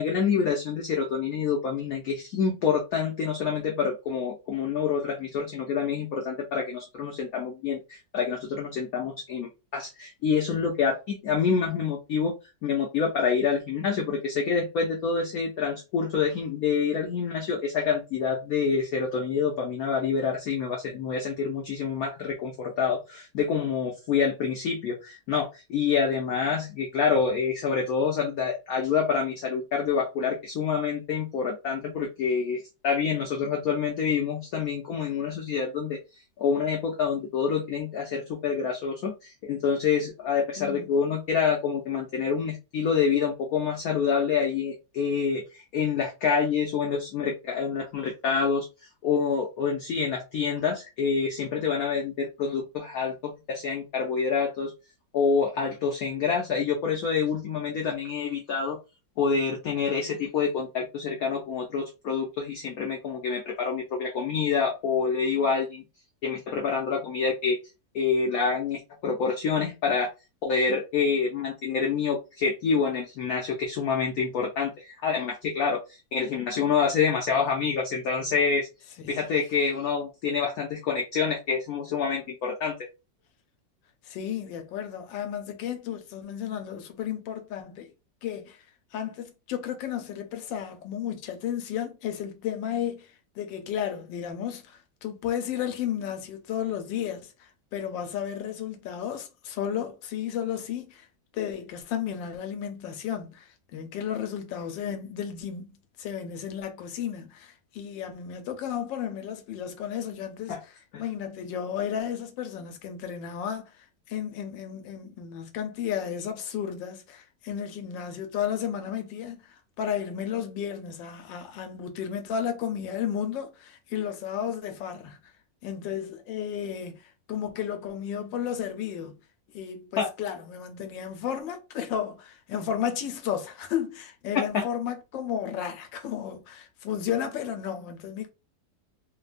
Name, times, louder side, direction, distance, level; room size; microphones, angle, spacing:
voice 1, 0.0-12.3 12.6-36.0 36.4-48.7 49.0-54.7 55.1-58.8 59.2-65.8 66.2-67.6 67.9-70.1 70.4-78.7 79.1-82.7 110.5-110.6 130.0-130.1 134.5-134.7, left 6 dB, 65° left, 0.9 m, -27 dB
voice 2, 40.6-40.9 79.0-79.2 84.0-87.9 88.2-88.6 88.9-101.1 101.3-125.3 125.6-129.2 129.5-138.3, left 9 dB, 85° left, 1.3 m, -33 dB
3.3 x 2.1 x 2.4 m
omnidirectional pair, 2.0 m